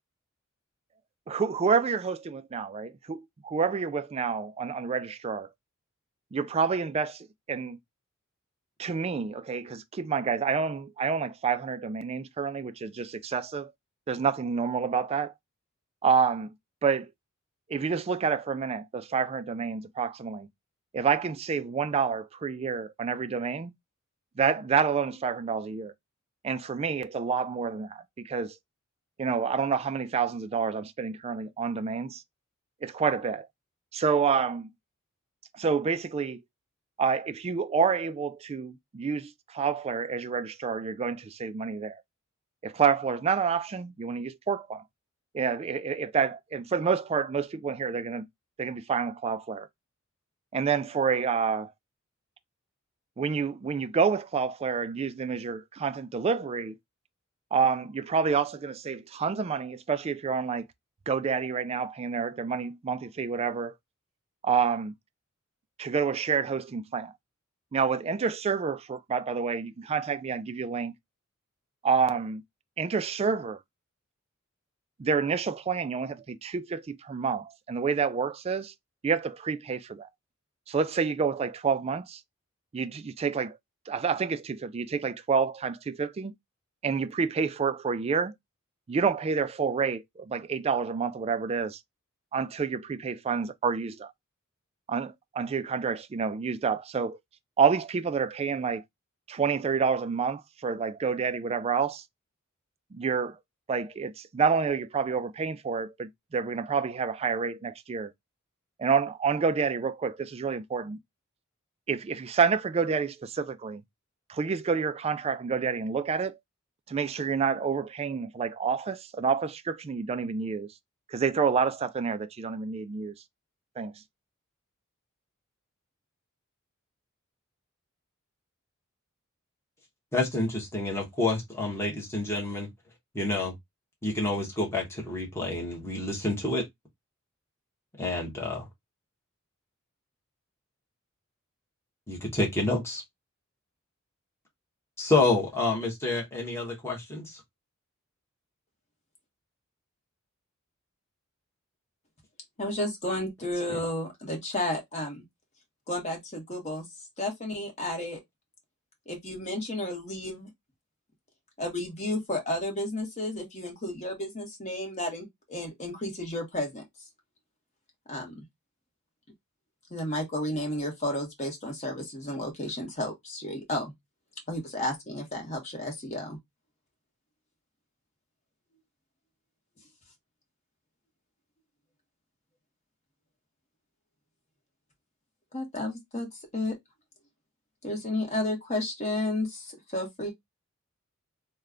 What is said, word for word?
who, whoever you're hosting with now, right? Who, whoever you're with now on, on Registrar, you're probably investing in, to me, okay, because keep in mind, guys, I own I own like five hundred domain names currently, which is just excessive. There's nothing normal about that. Um, but if you just look at it for a minute, those five hundred domains approximately, if I can save one dollar per year on every domain, that that alone is five hundred dollars a year. And for me, it's a lot more than that because, you know, I don't know how many thousands of dollars I'm spending currently on domains. It's quite a bit. So, um, so basically, uh, if you are able to use Cloudflare as your registrar, you're going to save money there. If Cloudflare is not an option, you want to use Porkbun. Yeah, if, if that, and for the most part, most people in here, they're gonna they're gonna be fine with Cloudflare. And then for a uh, when you when you go with Cloudflare and use them as your content delivery, um, you're probably also going to save tons of money, especially if you're on like GoDaddy right now, paying their their money monthly fee, whatever, um, to go to a shared hosting plan. Now with InterServer, for by, by the way, you can contact me. I'll give you a link. Um, InterServer, their initial plan, you only have to pay two hundred fifty dollars per month, and the way that works is you have to prepay for that. So let's say you go with like twelve months, you you take like, I, th I think it's two hundred fifty. You take like twelve times two hundred fifty and you prepay for it for a year. You don't pay their full rate of like eight dollars a month or whatever it is until your prepaid funds are used up, Un, until your contract's, you know, used up. So all these people that are paying like twenty, thirty dollars a month for like GoDaddy, whatever else, you're like, it's not only are you probably overpaying for it, but they're going to probably have a higher rate next year. And on, on GoDaddy, real quick, this is really important. If, if you sign up for GoDaddy specifically, please go to your contract in GoDaddy and look at it to make sure you're not overpaying for like Office, an Office subscription that you don't even use, because they throw a lot of stuff in there that you don't even need and use. Thanks. That's interesting. And of course, um, ladies and gentlemen, you know, you can always go back to the replay and re-listen to it. And uh, you could take your notes. So, um, is there any other questions? I was just going through the chat, um, going back to Google. Stephanie added, if you mention or leave a review for other businesses, if you include your business name, that in, in, increases your presence. Um, the micro renaming your photos based on services and locations helps your, oh, oh, he was asking if that helps your S E O. But that's, that's it. If there's any other questions, feel free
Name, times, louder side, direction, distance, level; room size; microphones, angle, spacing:
voice 1, 1.3-5.5 6.3-7.8 8.8-13.7 14.1-15.3 16.0-16.5 16.8-17.1 17.7-20.5 20.9-23.7 24.4-25.9 26.4-28.6 29.2-32.2 32.8-33.5 33.9-34.7 35.5-36.4 37.0-42.0 42.6-44.8 45.3-48.3 48.6-49.7 50.5-51.7 53.2-56.8 57.5-60.7 61.1-63.7 64.4-64.9 65.8-67.1 67.7-70.9 71.8-72.4 72.8-73.6 75.0-78.7 79.0-80.1 80.7-82.2 82.7-83.6 83.9-86.3 86.8-88.3 88.9-91.8 92.3-94.1 94.9-97.2 97.6-98.8 99.3-102.0 102.9-103.4 103.7-108.1 108.8-111.0 111.9-113.8 114.3-116.4 116.9-120.7 121.1-123.1 123.8-123.9, right 5 dB, 30° right, 0.3 m, -28 dB
voice 2, 130.1-132.7 133.1-133.5 134.0-136.6 138.0-138.6 142.1-143.0 145.0-147.4 153.7-153.8, left 2 dB, 10° left, 1.1 m, -28 dB
voice 3, 152.6-155.2 155.9-156.8 157.2-158.2 159.1-160.5 161.6-166.8 168.1-168.4 169.9-173.9 174.5-176.4 185.5-186.3 186.5-186.7 187.8-190.3, left 1 dB, 35° left, 1.4 m, -32 dB
3.3 x 2.2 x 3.6 m
head